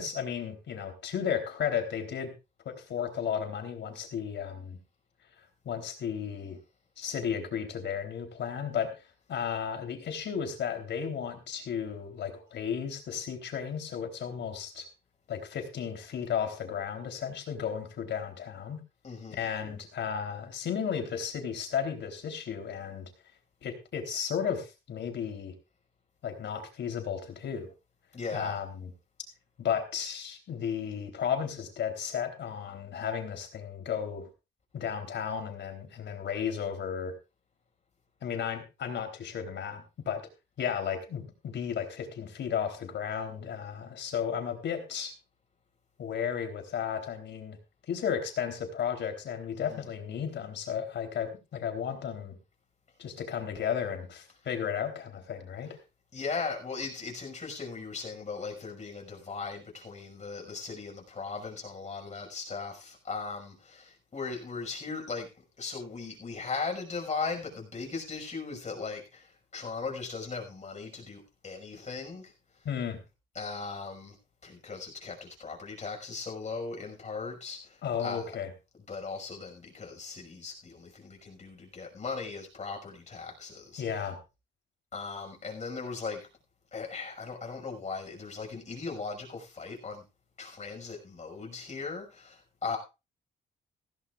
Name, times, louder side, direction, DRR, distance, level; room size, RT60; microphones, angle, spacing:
voice 1, 0.0-2.3 2.7-4.8 5.4-6.6 7.0-8.9 9.3-14.9 15.3-18.8 19.3-23.1 23.6-25.5 26.2-27.7 28.3-28.9 29.6-34.3 34.7-37.1 38.2-40.2 40.6-45.1 46.0-47.6 47.9-52.4 53.0-55.8 72.7-73.0 77.8-78.5 83.8-84.2, left 7 dB, 65° left, 6 dB, 3.5 m, -34 dB
voice 2, 19.0-19.5 28.1-28.6 49.7-49.9 56.1-65.3 65.6-72.3 73.4-74.2 74.4-78.3 78.9-83.8 84.9-86.3 86.7-90.0 90.4-92.8, left 4 dB, 35° left, 2 dB, 5.7 m, -38 dB
16.5 x 15.5 x 2.4 m, 0.29 s
cardioid pair, 90°, 20 cm